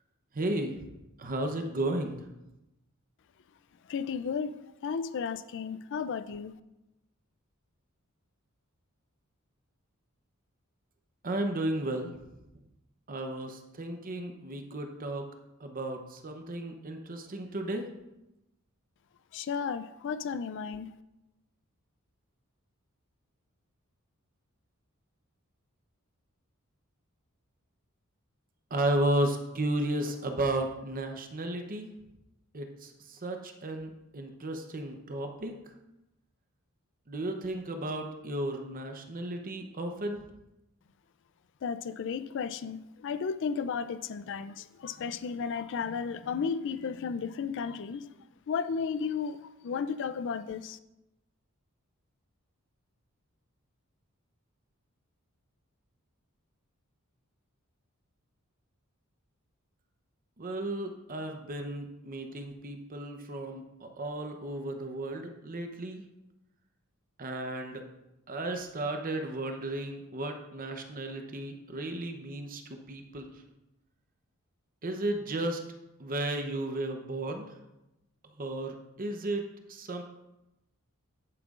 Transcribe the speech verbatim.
Hey, how's it going? Pretty good. Thanks for asking. How about you? I'm doing well. I was thinking we could talk about something interesting today. Sure. What's on your mind? I was curious about nationality. It's such an interesting topic. Do you think about your nationality often? That's a great question. I do think about it sometimes, especially when I travel or meet people from different countries. What made you want to talk about this? Well, I've been meeting people from all over the world lately, and I started wondering what nationality really means to people. Is it just where you were born, or is it some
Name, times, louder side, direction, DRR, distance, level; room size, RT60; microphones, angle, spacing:
voice 1, 0.3-0.8 1.2-2.3 11.2-12.1 13.1-15.2 15.6-17.9 28.7-31.9 32.5-35.5 37.1-40.2 60.4-66.0 67.2-67.8 68.3-73.4 74.8-75.6 76.0-77.6 78.4-80.0, right 1 dB, 40° right, 5 dB, 0.8 m, -34 dB
voice 2, 3.9-4.6 4.8-6.5 19.3-20.9 41.6-48.1 48.5-50.8, left 6 dB, 60° left, 12 dB, 0.4 m, -34 dB
11.0 x 9.1 x 2.5 m, 0.94 s
head